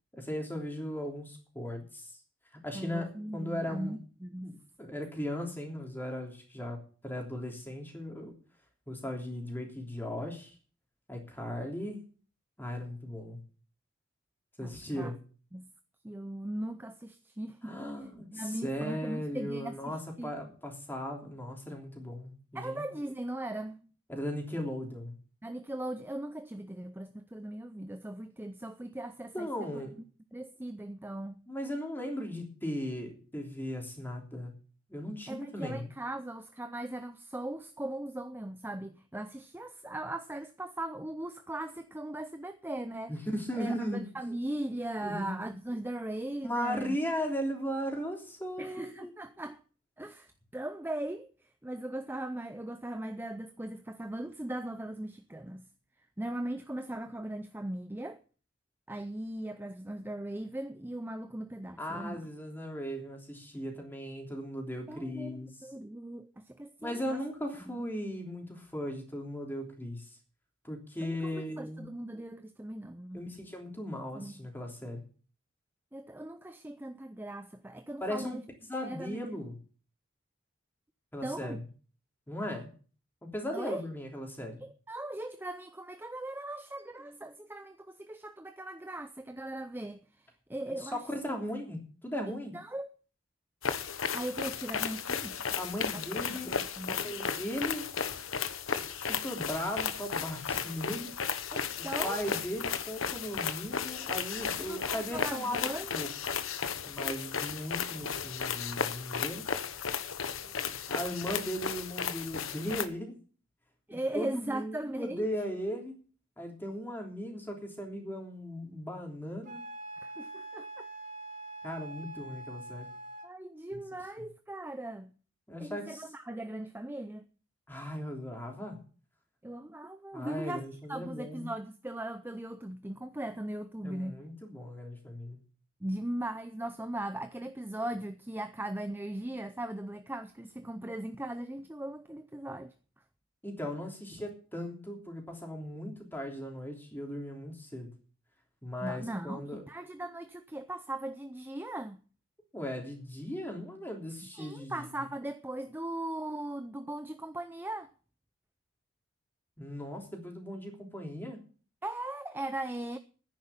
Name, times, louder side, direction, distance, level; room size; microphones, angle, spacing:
voice 1, 0.2-2.2 2.6-4.0 4.4-8.3 8.9-10.5 11.1-12.0 12.6-13.4 14.6-15.2 17.6-22.9 24.1-25.2 29.3-29.9 31.5-34.5 34.9-35.9 43.1-44.0 45.0-45.4 46.4-49.1 61.8-65.5 66.8-70.1 70.6-71.9 73.1-75.0 78.0-78.4 78.7-79.5 81.1-81.7 82.3-82.7 83.2-84.6 90.7-92.5 95.5-96.6 96.9-97.9 98.9-101.1 101.8-106.1 106.8-109.4 110.9-113.2 114.1-116.0 116.4-119.6 121.6-122.9 123.7-123.8 125.5-126.0 127.7-128.8 130.1-131.5 133.8-135.4 143.4-147.9 148.6-149.6 152.5-154.9 159.6-161.4, equal, 10° left, 3.2 m, -37 dB
voice 2, 2.7-4.6 14.6-15.1 15.5-15.7 16.0-17.9 18.3-20.3 22.5-23.9 25.4-29.7 30.3-31.4 35.3-43.1 43.5-47.0 48.6-49.6 50.0-55.7 56.2-58.2 58.9-62.3 64.9-67.2 67.7-67.8 71.0-73.3 74.1-74.3 75.9-78.4 78.8-79.2 81.2-81.6 83.5-83.8 84.6-91.0 92.5-92.9 94.1-95.4 95.9-96.0 96.3-97.1 101.5-102.2 104.6-105.9 110.4-110.7 113.9-115.3 120.0-120.9 123.2-125.1 125.6-127.3 129.4-134.2 135.8-142.7 148.8-152.0 154.4-157.9 161.8-163.0, right 1 dB, 10° right, 0.5 m, -39 dB
sound 1, 93.6-112.9, left 6 dB, 80° left, 1.2 m, -34 dB
Wind instrument woodwind instrument, 119.4-123.3, right 2 dB, 40° right, 1.7 m, -43 dB
10.5 x 10.0 x 7.2 m
head